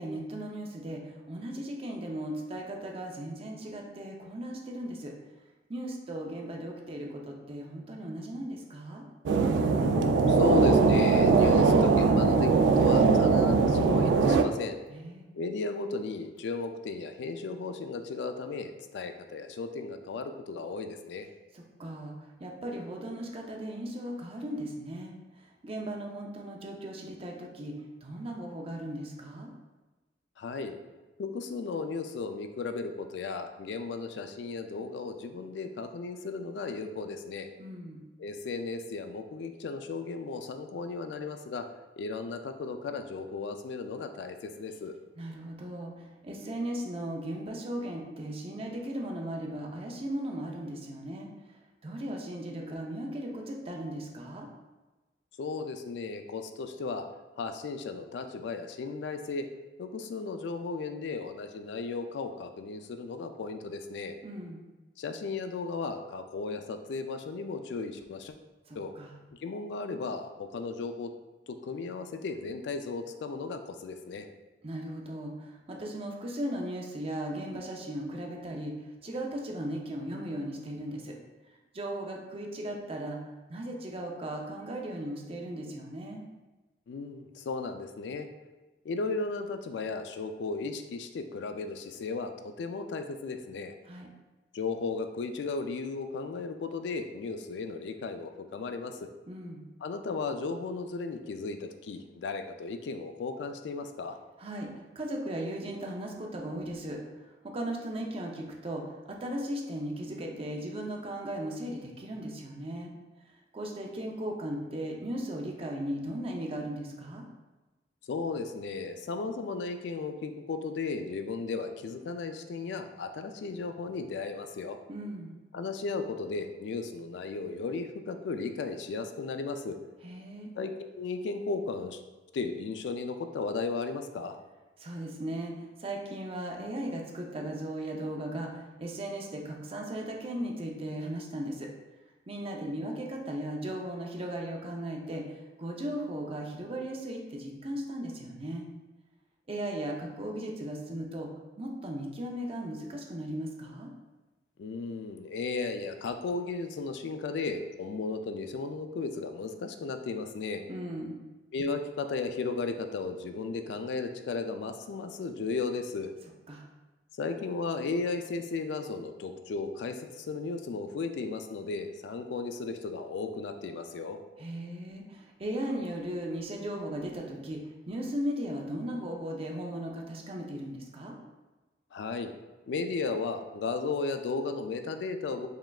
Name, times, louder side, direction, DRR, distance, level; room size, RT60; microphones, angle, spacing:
voice 1, 0.0-5.1 5.7-9.1 14.9-15.3 21.5-27.7 28.0-29.5 37.6-38.1 45.2-51.3 51.8-54.5 64.2-64.6 68.7-69.1 74.6-78.7 79.0-81.1 81.7-83.2 83.5-86.2 93.8-94.1 99.3-99.7 104.4-104.7 105.0-112.9 113.5-117.3 124.9-125.4 130.0-130.5 134.8-141.7 142.3-145.2 145.6-148.7 149.5-151.3 151.6-153.9 160.7-161.2 166.5-166.7 174.4-181.2, right 1 dB, 35° right, 0 dB, 0.6 m, -37 dB
sound 1, 9.3-14.4, right 4 dB, 80° right, 0.3 m, -21 dB
voice 2, 9.8-14.8 15.3-21.3 30.4-30.8 31.2-37.5 38.2-41.7 42.0-44.9 55.4-57.1 57.4-59.5 59.8-64.2 65.0-68.4 68.8-68.9 69.3-71.1 71.6-74.3 86.9-88.3 88.8-93.8 94.5-99.1 99.8-104.2 118.1-124.8 125.5-129.8 130.6-132.0 132.3-134.4 154.6-160.6 161.5-166.1 167.2-174.2 181.9-182.3 182.7-185.5, left 4 dB, 70° left, 8 dB, 0.3 m, -35 dB
4.9 x 3.3 x 2.3 m, 1.2 s
head